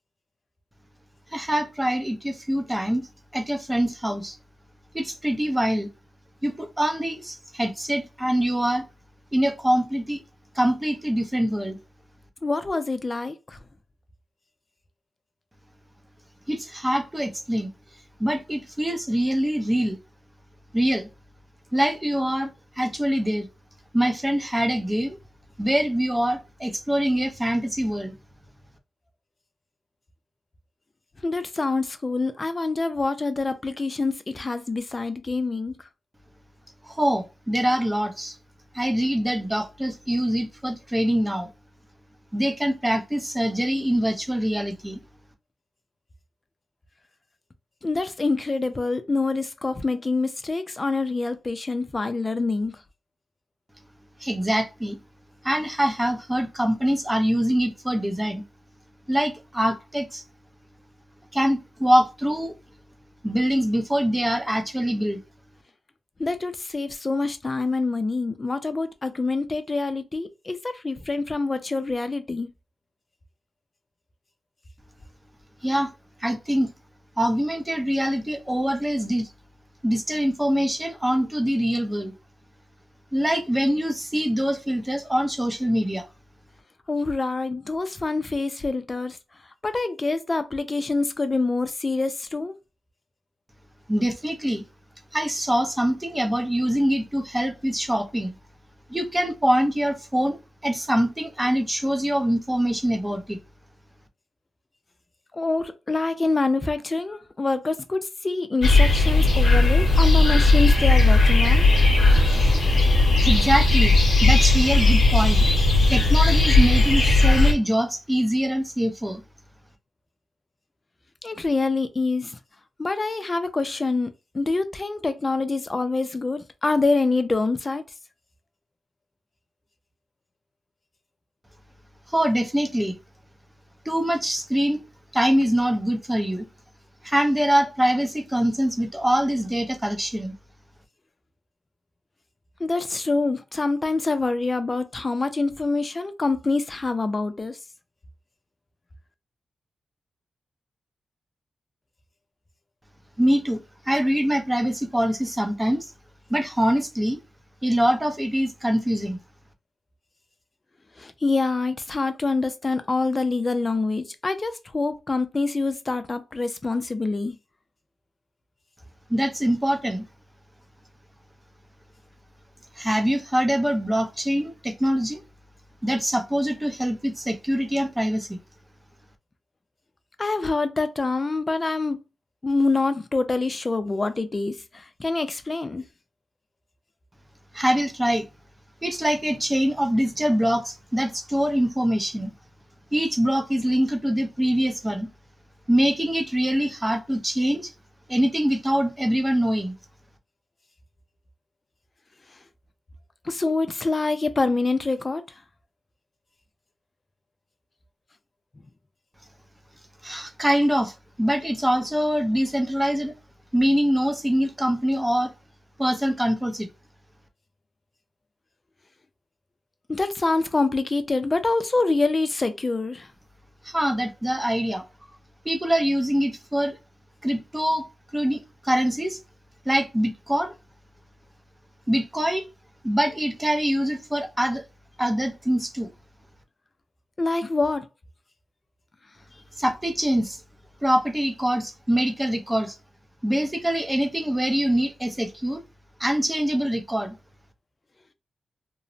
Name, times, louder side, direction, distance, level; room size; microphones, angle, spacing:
voice 1, 1.3-4.4 4.9-5.9 6.4-8.8 9.3-10.2 10.5-11.8 16.5-17.7 18.2-20.0 20.7-21.1 21.7-23.5 23.9-25.2 25.6-28.1 36.8-38.4 38.7-41.5 42.3-45.0 54.2-55.0 55.4-58.4 59.1-60.2 61.3-62.5 63.2-65.2 75.6-75.9 76.2-76.7 77.2-79.3 79.8-82.1 83.1-86.1 93.9-94.6 95.1-98.3 98.9-103.4 113.2-113.9 114.2-115.4 115.9-119.2 132.1-132.9 133.9-134.8 135.1-136.5 137.0-140.3 153.2-155.9 156.3-157.2 157.6-159.2 169.1-170.0 172.8-175.2 175.8-178.4 187.5-188.3 188.8-192.3 192.9-195.1 195.7-197.7 198.1-199.7 210.0-213.1 213.5-215.3 215.8-216.7 223.6-224.8 225.4-226.8 227.2-227.9 228.1-229.2 229.7-230.5 231.9-232.4 232.8-234.6 235.0-235.9 239.6-240.4 240.8-242.8 243.2-245.6 246.0-247.2, equal, 10° right, 0.6 m, -24 dB
voice 2, 12.4-13.6 31.2-35.7 47.8-52.8 66.2-72.5 86.9-89.2 89.6-92.5 105.3-111.7 121.2-122.4 122.8-127.8 142.6-147.6 161.0-167.3 180.2-182.0 182.4-185.8 203.2-205.2 219.9-223.1 237.2-237.9, left 3 dB, 30° left, 0.4 m, -26 dB
sound 1, 108.6-117.5, left 2 dB, 55° left, 0.9 m, -17 dB
2.9 x 2.0 x 2.6 m
wide cardioid pair, 95°, 0 cm